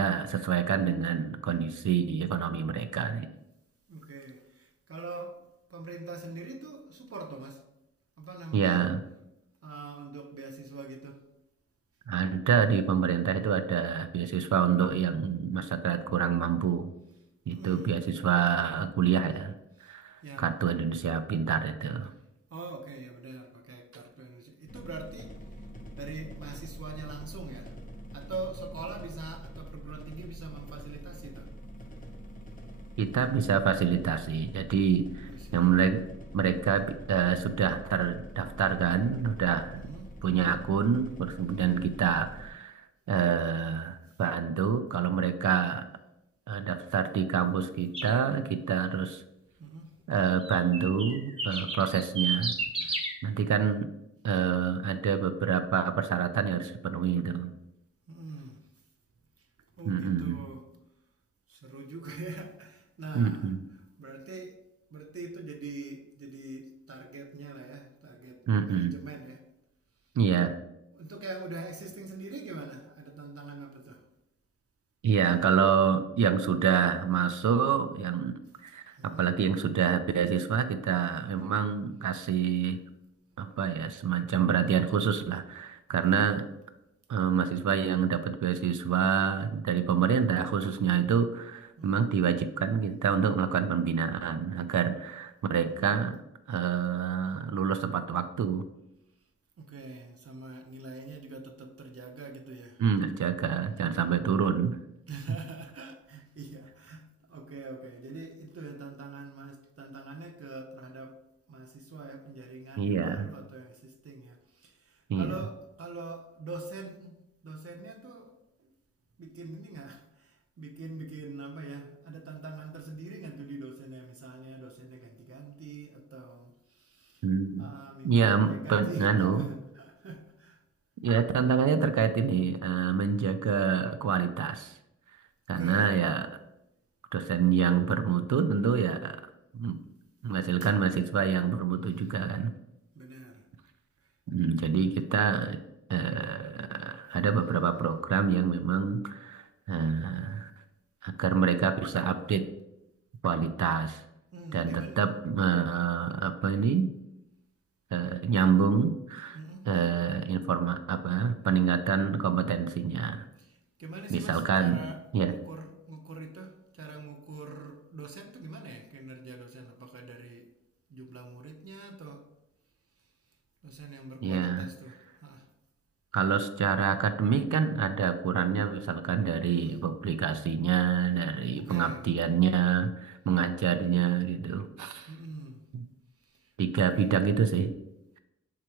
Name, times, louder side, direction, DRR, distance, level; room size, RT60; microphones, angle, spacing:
voice 1, 0.0-3.3 8.5-9.0 12.1-16.9 17.5-19.5 19.8-22.1 33.0-36.0 36.3-39.8 40.2-42.8 43.1-45.9 46.5-49.2 50.1-52.5 53.2-53.9 54.2-57.5 59.9-60.4 63.1-63.6 68.5-68.9 70.2-70.6 75.0-78.3 78.6-82.8 83.4-86.4 87.1-96.2 96.5-98.6 102.8-104.8 112.8-113.3 115.1-115.3 127.2-127.7 128.0-129.5 131.0-134.7 135.5-136.3 137.1-139.2 139.6-139.8 140.2-142.5 144.3-145.6 145.9-150.5 151.0-152.5 153.2-154.0 154.5-156.9 157.9-159.4 159.7-163.2 164.1-164.8 165.1-165.3 174.2-174.7 176.1-185.1 185.7-185.8 186.6-187.7, right 7 dB, 85° right, 10 dB, 0.5 m, -27 dB
voice 2, 3.9-5.4 5.7-7.6 8.2-8.9 9.6-11.2 17.5-17.9 19.8-19.9 20.2-20.4 22.5-25.3 26.0-27.7 28.1-31.5 35.2-35.7 39.7-40.1 49.6-49.9 58.1-58.6 59.8-60.6 61.5-63.5 64.0-64.5 64.9-69.4 70.9-74.0 75.3-75.6 78.5-78.6 79.0-79.3 83.4-83.5 85.9-86.3 91.8-92.0 95.6-96.0 99.6-102.8 105.1-111.1 111.5-117.2 117.4-118.3 118.6-118.7 119.2-127.2 127.6-130.6 135.5-135.9 140.6-140.7 142.9-143.5 144.5-144.8 154.3-155.0 159.3-159.7 163.4-170.5 170.9-172.2 173.6-175.0 175.2-175.5 179.5-179.8 181.5-182.0 183.8-184.0 185.1-185.6 186.2-186.5 186.9-187.1, right 3 dB, 50° right, 4 dB, 0.8 m, -43 dB
sound 1, 24.7-42.5, equal, 30° left, 0.8 m, -45 dB
sound 2, 47.9-48.2 50.4-53.1, right 3 dB, 20° right, 0.9 m, -32 dB
6.5 x 4.8 x 3.0 m, 0.86 s
wide cardioid pair, 130°, 29 cm